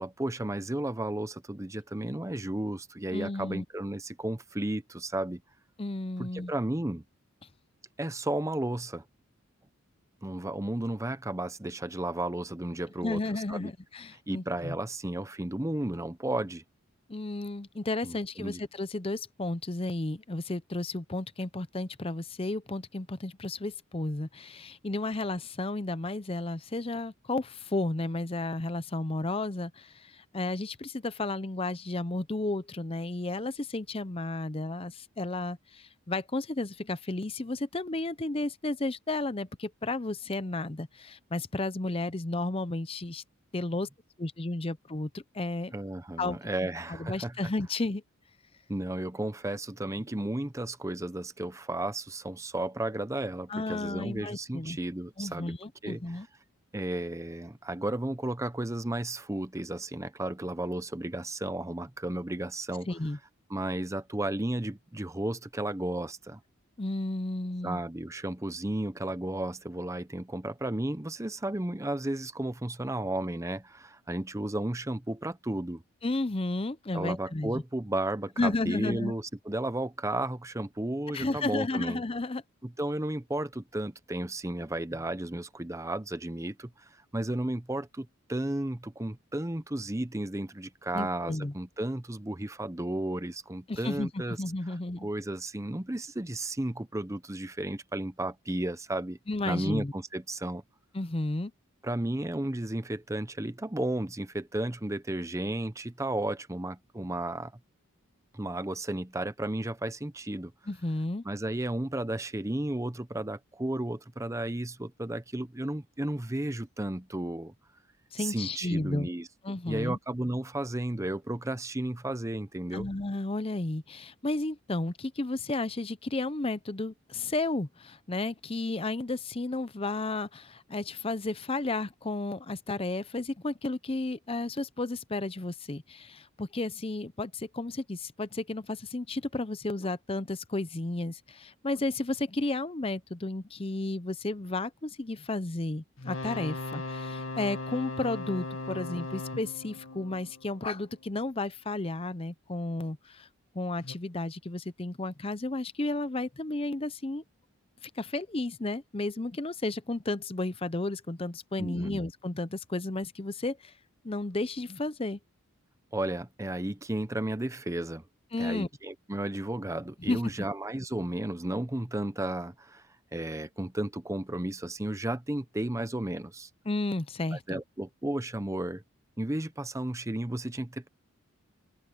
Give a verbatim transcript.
Fala: "Poxa, mas eu lavar a louça todo dia também não é justo", e aí acaba Hum. entrando nesse conflito, sabe. Porque Hum. pra mim, é só uma louça. Não va o mundo não vai acabar se deixar de lavar a louça de um dia para o outro, sabe. E pra Entendo. ela sim, é o fim do mundo, não pode. Hum, interessante que Entende. você trouxe dois pontos aí. Você trouxe o ponto que é importante pra você e o ponto que é importante pra sua esposa. E numa relação, ainda mais ela seja qual for, né, mas a relação amorosa, eh, a gente precisa falar a linguagem de amor do outro, né, e ela se sente amada, ela s ela vai com certeza ficar feliz se você também atender esse desejo dela, né, porque pra você é nada, mas para as mulheres normalmente es ter louça suja de um dia para o outro é Aham, algo que é. incomoda bastante. Não, eu confesso também que muitas coisas das que eu faço são só pra agradar ela, porque às vezes eu Ah, não vejo imagino. sentido, sabe, Uhum, porque, uhum. eh, agora vamos colocar coisas mais fúteis, assim, né, claro que lavar louça é obrigação, arrumar cama é obrigação, Sim. mas a toalhinha de de rosto que ela gosta Hum. sabe, o shampoozinho que ela gosta, eu vou lá e tenho que comprar pra mim. Você sabe mui às vezes como funciona homem, né, a gente usa um shampoo pra tudo. Uhum, é Pra lavar verdade. corpo, barba, cabelo, se puder lavar o carro com shampoo já tá bom também. Então eu não me importo tanto, tenho sim minha vaidade, os meus cuidados, admito, mas eu não me importo tanto com tantos itens dentro de casa, Entendo. com tantos borrifadores, com tantas coisas assim, não precisa de cinco produtos diferente pra limpar a pia, sabe, na minha Imagino. concepção. Uhum. Pra mim é um desinfetante ali, tá bom, um desinfetante, um detergente, tá ótimo, uma uma uma água sanitária pra mim já faz sentido. Uhum. Mas aí é um pra dar cheirinho, o outro pra dar cor, o outro pra dar isso, o outro pra dar aquilo, eu não eu não vejo tanto sentido Sentido. nisso, e aí eu Uhum. acabo não fazendo, aí eu procrastino em fazer, entendeu. Ah, olha aí. Mas então, o que que você acha de criar um método seu, né, que ainda assim não vá, eh, te fazer falhar com as tarefas e com aquilo que a sua esposa espera de você. Porque assim, pode ser como você disse, pode ser que não faça sentido pra você usar tantas coisinhas, mas aí se você criar um método em que você vá conseguir fazer a tarefa, eh, com um produto, por exemplo, específico, mas que é um produto que não vai falhar, né, com com a atividade que você tem com a casa, eu acho que ela vai também ainda assim ficar feliz, né, mesmo que não seja com tantos borrifadores, com tantos Uhum. paninhos, com tantas coisas, mas que você não deixe de fazer. Olha, é aí que entra a minha defesa, é aí Hum. que entra o meu advogado. Eu já mais ou menos, não com tanta, eh, com tanto compromisso assim, eu já tentei mais ou menos. Hum, Mas certo. ela falou: "Poxa amor, em vez de passar um cheirinho você tinha que ter"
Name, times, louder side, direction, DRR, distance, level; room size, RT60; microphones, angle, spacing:
voice 1, 0.0-5.4 6.2-7.0 8.0-9.0 10.2-13.7 14.3-16.6 18.0-18.6 45.7-47.3 48.7-55.5 55.8-56.2 56.7-62.9 63.5-66.4 67.6-75.8 76.9-82.0 82.6-94.4 95.0-99.2 99.4-100.6 101.8-107.5 108.3-110.5 111.2-117.5 118.2-122.9 161.6-162.0 165.9-168.0 168.4-172.8 173.1-176.5 177.3-178.8 179.2-180.9, right 1 dB, 15° right, 0.7 m, -33 dB
voice 2, 3.1-3.6 5.8-6.5 13.0-14.8 17.1-43.2 43.5-43.9 44.2-45.7 46.2-46.4 46.9-48.0 53.5-54.8 55.2-56.3 62.9-63.2 66.8-67.8 76.0-77.6 78.4-79.1 81.1-82.4 90.9-91.5 93.7-95.1 99.3-99.9 100.9-101.5 110.7-111.2 118.1-119.1 119.4-120.0 122.7-153.3 153.5-157.2 157.8-163.7 164.0-165.2 168.3-168.7 170.0-170.2 176.7-177.6, left 2 dB, 25° left, 0.6 m, -33 dB
sound 1, 146.0-151.0 153.8-153.9, left 2 dB, 70° left, 1.9 m, -38 dB
open air
head